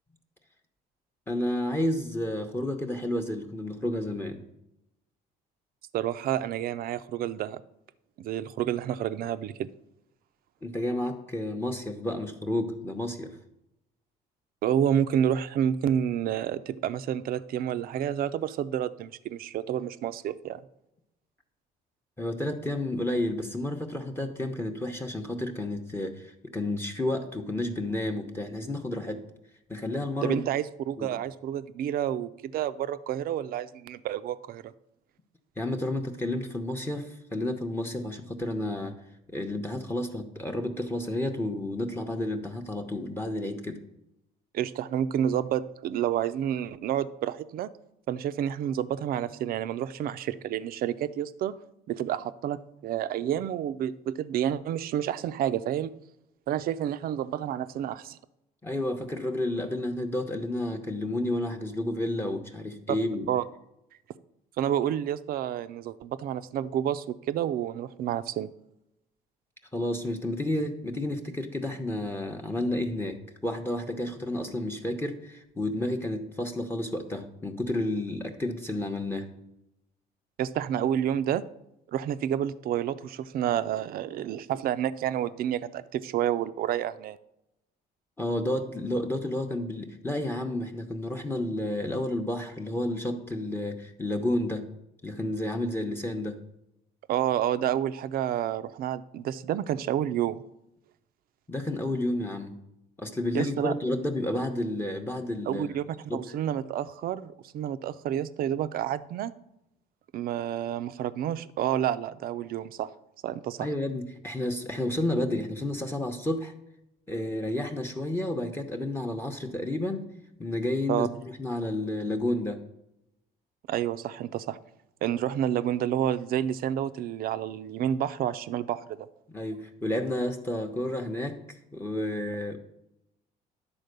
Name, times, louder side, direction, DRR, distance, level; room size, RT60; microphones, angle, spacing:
voice 1, 1.3-4.4 10.6-13.3 22.2-29.2 29.7-30.4 31.0-31.1 35.6-39.0 39.3-43.8 58.6-63.3 69.7-79.3 88.2-94.6 95.0-96.4 101.5-102.5 103.0-105.7 106.1-106.2 113.6-116.5 117.1-120.0 120.4-122.6 129.3-131.4 131.7-132.6, left 1 dB, 15° left, 5 dB, 0.8 m, -31 dB
voice 2, 5.9-7.6 8.2-9.7 14.6-20.6 30.2-34.7 44.5-47.7 48.1-51.5 51.9-55.9 56.5-58.2 62.9-63.0 63.3-63.4 64.6-68.5 80.4-81.4 81.9-87.2 97.1-100.4 103.3-103.7 105.5-105.8 106.1-109.3 110.1-112.9 113.2-113.7 120.9-121.1 123.7-124.6 125.0-129.0, right 10 dB, 60° right, 13 dB, 0.5 m, -29 dB
10.5 x 4.3 x 6.6 m, 0.86 s
cardioid pair, 110°, 17 cm